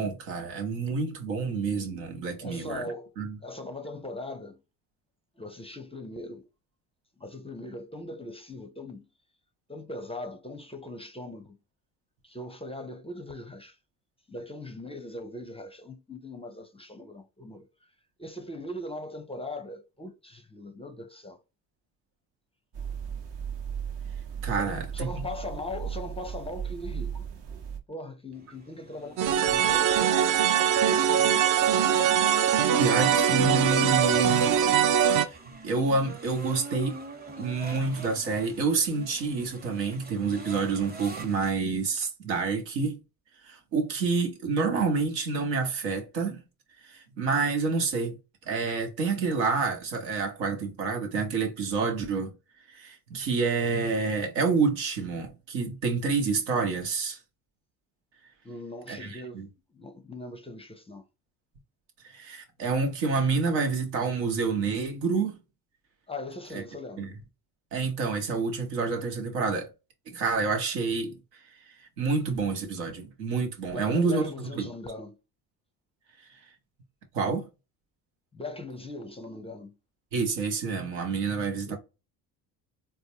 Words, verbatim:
Bom, cara, é muito bom mesmo, Black Mirror. Pessoal, essa nova temporada, eu assisti o primeiro, mas o primeiro é tão depressivo, tão, tão pesado, tão soco no estômago, que eu falei, ah, depois eu vejo o resto. Daqui a uns meses eu vejo o resto. Eu não, não tenho mais essa no estômago, não, pelo amor. Esse primeiro da nova temporada, putz, meu Deus do céu. Cara, só não passa mal, só não passa mal quem é rico. Porra, quem, quem tem que trabalhar. Eu, eu gostei muito da série. Eu senti isso também, que teve uns episódios um pouco mais dark, o que normalmente não me afeta, mas eu não sei. É, tem aquele lá, essa é a quarta temporada, tem aquele episódio que é, é o último, que tem três histórias. Não cheguei, não, não lembro de ter visto isso, não. É um que uma mina vai visitar um museu negro. Ah, esse eu sei, esse eu lembro. É, então, esse é o último episódio da terceira temporada. Cara, eu achei muito bom esse episódio. Muito bom. É Black, um dos Black meus Museum, se não me favoritos. engano. Qual? Black Museum, se não me engano. Esse, é esse mesmo. A menina vai visitar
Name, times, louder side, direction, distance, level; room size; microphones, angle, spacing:
voice 1, 0.0-2.8 3.2-3.3 24.4-25.2 32.8-34.6 35.1-35.4 35.6-37.0 37.4-43.0 43.4-46.4 46.8-48.1 48.5-52.3 52.7-57.2 58.9-59.5 62.0-65.4 66.5-66.6 67.0-67.1 67.7-69.7 70.1-74.2 74.5-74.7 76.2-76.3 77.1-77.5 80.1-81.8, right 4 dB, 85° right, 1.1 m, -28 dB
voice 2, 2.4-3.1 3.4-4.6 5.4-6.5 7.2-9.0 9.7-11.6 12.2-13.8 14.3-17.7 18.2-21.4 24.6-27.3 27.9-30.3 58.4-59.4 59.7-61.0 66.1-67.1 73.7-75.2 78.3-79.7 81.7-81.8, left 1 dB, 10° left, 0.5 m, -40 dB
sound 1, 22.7-27.8, right 8 dB, 55° right, 0.9 m, -36 dB
sound 2, 28.3-41.5, right 2 dB, 20° right, 0.8 m, -44 dB
sound 3, 29.2-35.3, right 9 dB, 40° right, 0.4 m, -22 dB
4.0 x 2.2 x 2.8 m
hypercardioid pair, 65°, 49 cm